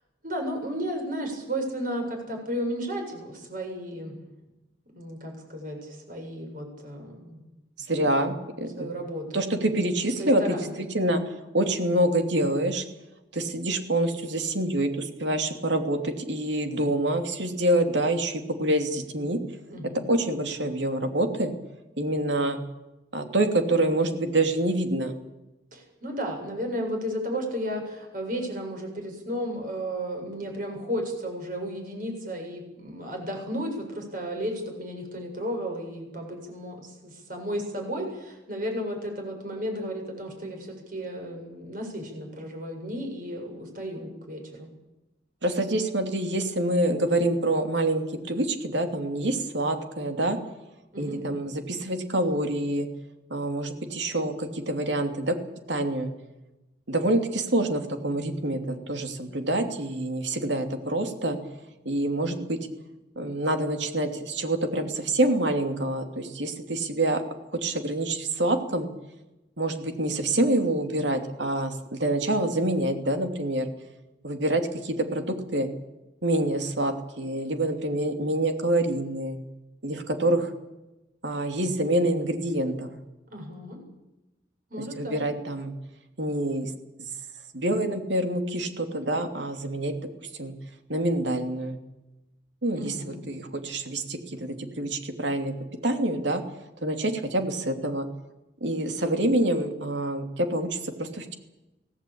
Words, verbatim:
Да, ну, мне, знаешь, свойственно как-то преуменьшать в свои, м, как сказать, свои вот, э, Зря. Э, свою то, работу. что ты То есть перечислила, ты да. действительно очень много делаешь. Ты следишь полностью за семьей, ты успеваешь и поработать, и дома всё сделать, да, еще и погулять с детьми. Это Мгм. очень большой объем работы, именно, а, той, которой, может быть, даже не видно. Ну да, наверное, вот из-за того, что я, э, вечером уже перед сном, э, мне прям хочется уже уединиться и, м, отдохнуть, вот просто лечь, чтоб меня никто не трогал, и побыть само с самой с собой. Наверно, вот это вот момент говорит о том, что я всё-таки, э, насыщенно проживаю дни и устаю к вечеру. Просто здесь смотри, если мы говорим про маленькие привычки, да, там не есть сладкое, да, или Мгм. там записывать калории, а, может быть, еще какие-то варианты, да, по питанию. Довольно-таки сложно в таком ритме это тоже соблюдать, и не всегда это просто. И, может быть, м, надо начинать с чего-то прям совсем маленького. То есть если ты себя хочешь ограничить в сладком, может быть, не совсем его убирать, а с для начала заменять, да, например. Выбирать какие-то продукты менее сладкие, либо, например, менее калорийные, или в которых, а, есть замена ингредиентов. Ага. То есть Может, да. выбирать там не с с белой, например, муки что-то, да, а заменять, допустим, на миндальную. Ну, если вот Мгм. ты хочешь ввести какие-то вот эти привычки правильные по питанию, да, то начать хотя бы с этого. И со временем, а, у тя получится просто втя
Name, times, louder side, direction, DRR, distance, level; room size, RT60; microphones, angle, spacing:
voice 1, 0.2-4.2 4.9-7.4 7.9-8.1 8.8-9.4 10.2-10.8 19.7-20.1 25.7-44.7 50.9-51.2 83.3-83.8 84.7-85.2 92.8-93.2, equal, 50° right, 3 dB, 7.3 m, -33 dB
voice 2, 7.9-8.9 9.3-11.2 11.5-12.8 13.3-19.4 20.1-21.5 22.0-22.6 23.1-25.1 45.4-50.4 51.0-52.9 53.3-55.3 55.7-56.1 56.9-61.4 61.8-62.6 63.2-67.2 67.6-68.9 69.6-73.7 74.2-75.7 76.2-79.4 79.8-80.5 81.2-82.9 84.8-85.7 86.2-86.7 87.0-87.1 87.5-90.0 90.4-90.5 90.9-91.8 92.6-95.5 95.8-96.4 96.8-98.1 98.6-101.4, right 1 dB, 80° right, 5 dB, 2.8 m, -26 dB
24.0 x 17.5 x 8.8 m, 1.0 s
head